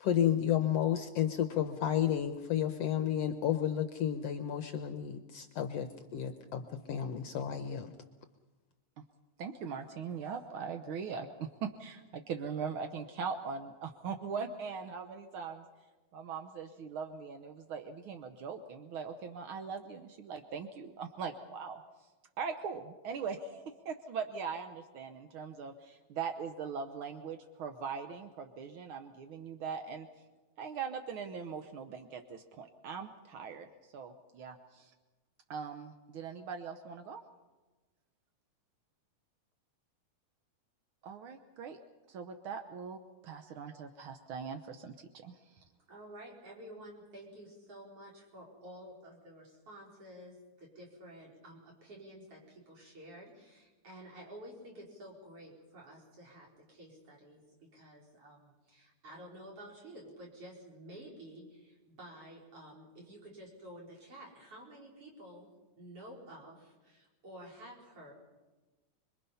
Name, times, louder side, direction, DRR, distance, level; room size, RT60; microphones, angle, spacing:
voice 1, 0.0-7.9, left 10 dB, 70° left, 7 dB, 1.6 m, -32 dB
voice 2, 9.4-15.6 16.1-21.8 22.4-30.1 30.6-33.7 33.9-34.9 35.5-37.2 41.0-41.8 42.1-45.6, right 6 dB, 70° right, 7 dB, 1.2 m, -41 dB
voice 3, 45.9-65.5 65.8-68.1, right 1 dB, 45° right, -2 dB, 5.4 m, -51 dB
26.0 x 22.5 x 5.6 m, 1.2 s
omnidirectional pair, 3.5 m